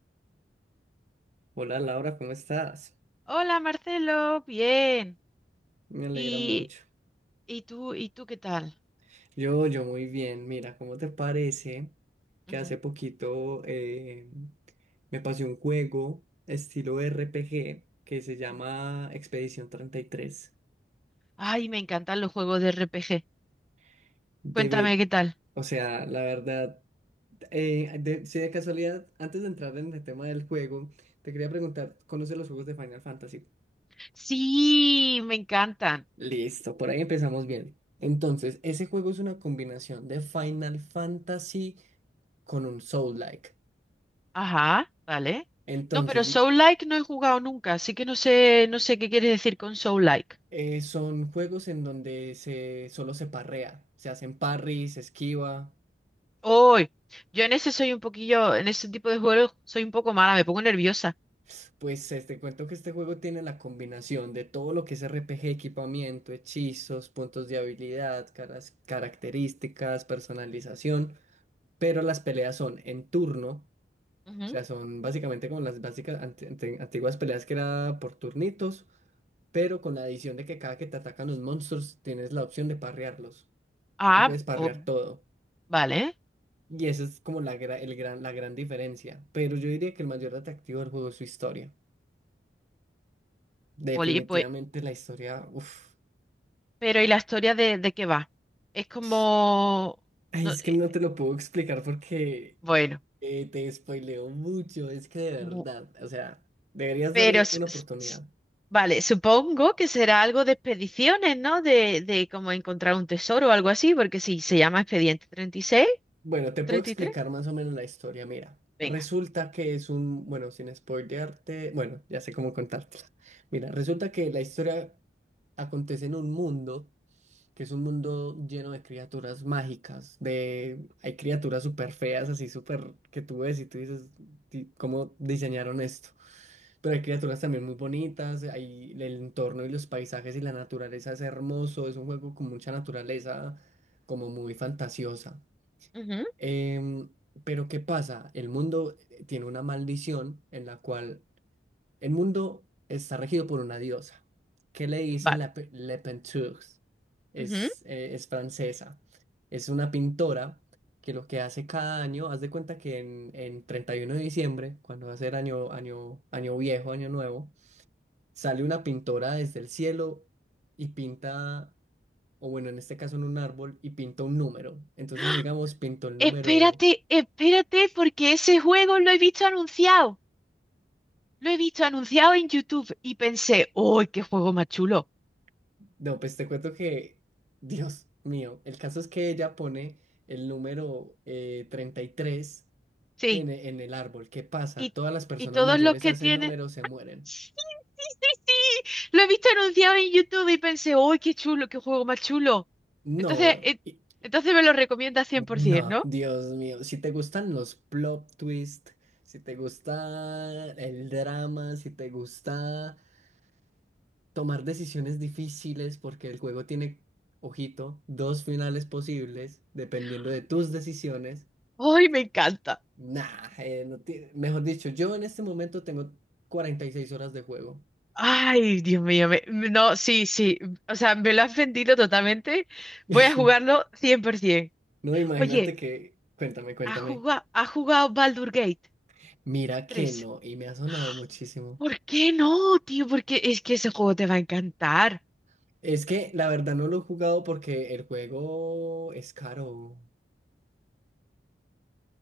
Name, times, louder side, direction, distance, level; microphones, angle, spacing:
voice 1, 1.6-2.9 5.9-6.8 9.1-11.9 12.5-14.5 15.1-16.2 16.5-17.8 18.1-20.5 24.4-25.0 25.6-26.8 27.4-30.9 31.2-33.4 36.2-37.7 38.0-41.8 42.5-43.4 45.7-46.4 50.5-55.7 61.5-71.2 71.8-73.6 74.5-78.8 79.5-83.4 84.2-85.2 86.7-91.7 93.8-95.9 99.0-99.2 100.3-102.5 103.2-106.4 106.7-108.3 116.2-118.5 118.8-124.9 125.6-126.9 127.6-143.6 144.1-145.4 146.4-147.1 147.5-151.2 152.0-152.6 152.9-154.2 154.7-156.7 157.3-159.0 159.5-160.5 161.1-167.5 168.4-170.2 170.8-171.7 172.4-176.8 186.0-187.1 187.6-190.0 190.3-192.6 193.3-197.3 203.0-203.6 205.4-208.8 209.3-213.0 214.4-217.0 217.4-221.4 223.0-226.1 226.5-227.8 233.1-233.5 235.0-236.1 236.4-237.2 239.2-241.8 245.8-250.0, right 2 dB, 40° right, 1.1 m, -32 dB
voice 2, 3.3-5.1 6.1-6.7 7.5-8.7 21.4-23.2 24.6-25.3 34.2-36.0 44.3-45.4 45.9-50.2 56.4-56.9 57.1-61.1 74.3-74.6 84.0-84.7 85.7-86.1 94.0-94.4 96.8-98.2 98.7-99.9 100.4-100.5 102.7-103.0 105.4-105.6 107.1-107.6 108.0-108.1 108.7-116.0 116.7-117.1 118.8-118.9 145.9-146.3 155.2-155.4 157.4-157.7 175.2-175.4 176.2-180.1 181.4-185.0 193.2-193.4 194.8-194.9 195.5-196.5 197.3-202.6 203.3-203.7 204.3-206.0 221.8-222.8 228.2-234.7 235.4-235.7 236.9-238.7 239.9-240.1 240.9-241.2 241.8-245.2, equal, ahead, 1.2 m, -23 dB
head